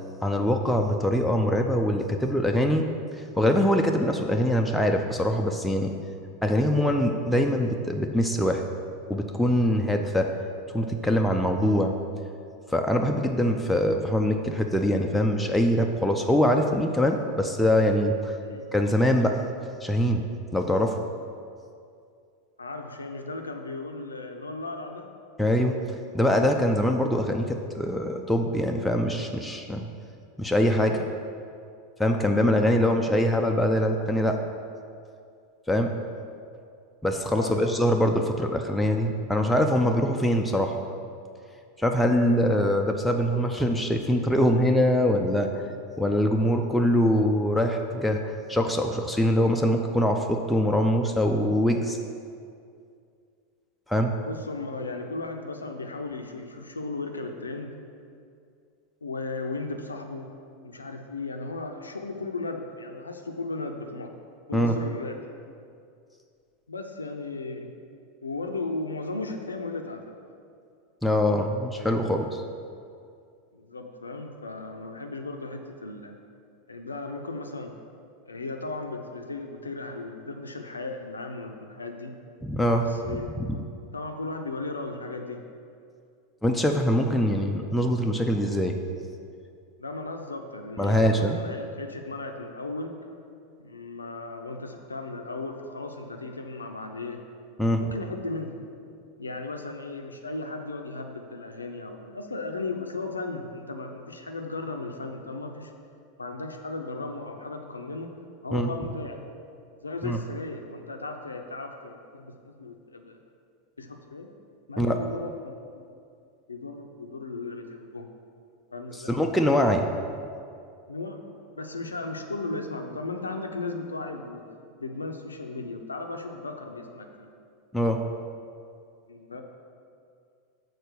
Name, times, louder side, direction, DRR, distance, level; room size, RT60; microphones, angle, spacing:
voice 1, 0.2-2.9 3.4-5.9 6.4-8.6 9.1-10.3 10.7-12.0 12.7-18.3 18.7-19.4 19.8-20.3 20.5-21.0 25.4-25.8 26.1-29.9 30.4-31.0 32.0-34.4 35.7-35.9 37.0-40.8 41.8-45.5 46.0-52.0 53.9-54.1 64.5-64.8 71.0-72.4 82.4-83.6 86.4-88.8 90.8-91.4 97.6-97.8 108.5-108.7 110.0-110.2 114.8-115.1 119.1-119.8 127.7-128.0, equal, 5° left, 2 dB, 0.5 m, -23 dB
voice 2, 22.6-25.1 37.3-37.9 42.4-42.7 54.2-57.7 59.0-64.1 64.5-65.2 66.7-67.7 68.2-70.2 73.5-76.2 76.7-77.7 78.3-82.2 82.7-83.4 83.9-85.4 89.8-93.0 93.6-97.2 97.8-98.6 99.2-105.7 106.2-108.1 108.4-109.2 109.8-113.2 113.8-114.3 114.7-115.9 116.5-118.1 118.7-119.2 120.9-121.2 121.6-124.5 124.8-127.3 129.1-129.4, left 3 dB, 80° left, 5 dB, 0.5 m, -36 dB
6.5 x 4.3 x 6.4 m, 2.4 s
figure-of-eight pair, 85°, 0 cm